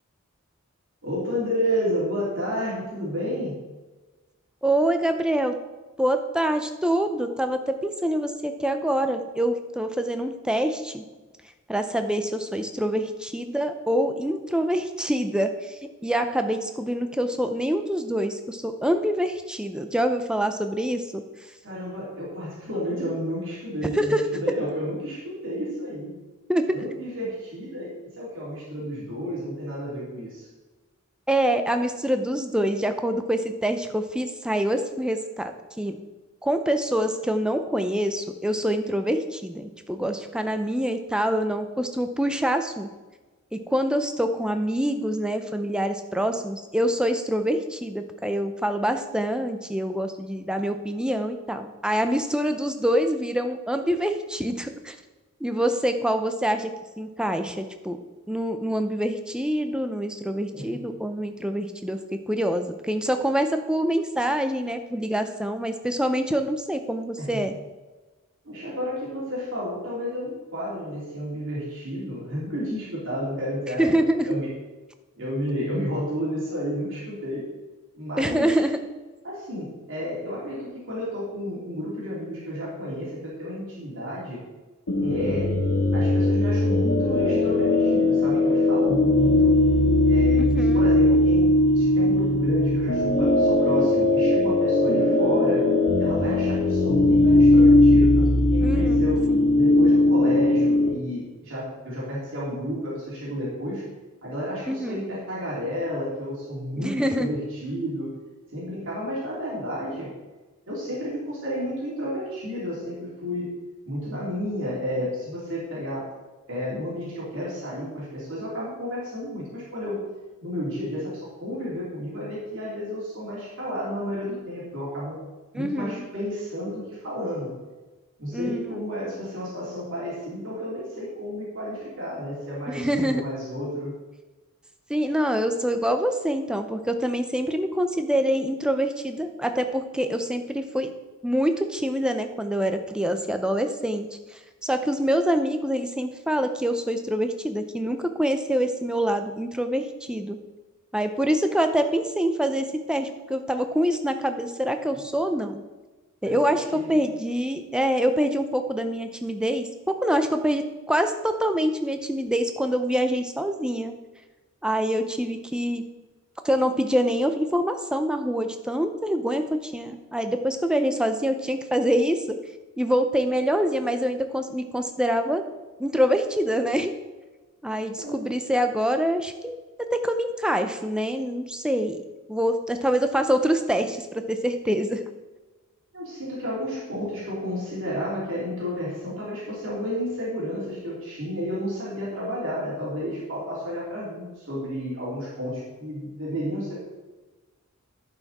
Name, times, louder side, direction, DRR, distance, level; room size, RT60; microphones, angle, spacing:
voice 1, 1.0-3.6 21.6-26.1 26.7-30.5 60.5-60.8 67.2-67.5 68.4-74.5 75.2-77.4 77.9-78.6 79.2-84.4 85.0-85.5 85.9-89.6 90.0-95.7 96.0-99.3 99.5-103.8 104.2-108.1 108.5-110.1 110.7-113.6 113.8-116.1 116.5-120.0 120.4-121.1 121.4-125.2 125.5-127.5 128.2-134.0 156.2-157.1 178.0-178.2 185.9-196.8, equal, 60° right, -6 dB, 3.1 m, -31 dB
voice 2, 4.6-5.5 6.0-11.0 11.7-21.2 23.9-24.2 26.5-26.8 31.3-36.0 36.4-42.9 43.5-55.0 55.4-56.7 57.0-58.0 58.3-62.0 62.3-67.6 73.8-74.3 78.2-78.8 90.4-90.9 98.6-99.4 104.7-105.0 106.7-107.3 125.5-126.0 128.3-128.9 132.7-133.2 134.9-140.9 141.2-144.1 144.6-150.4 150.9-155.6 156.2-163.9 164.6-165.8 166.4-172.4 172.8-175.4 175.8-176.9 177.6-179.6 179.9-182.0 182.3-185.0, equal, 5° right, 7 dB, 0.5 m, -25 dB
sound 1, 84.9-100.9, left 1 dB, 85° left, 1.6 m, -19 dB
10.5 x 5.8 x 4.2 m, 1.2 s
head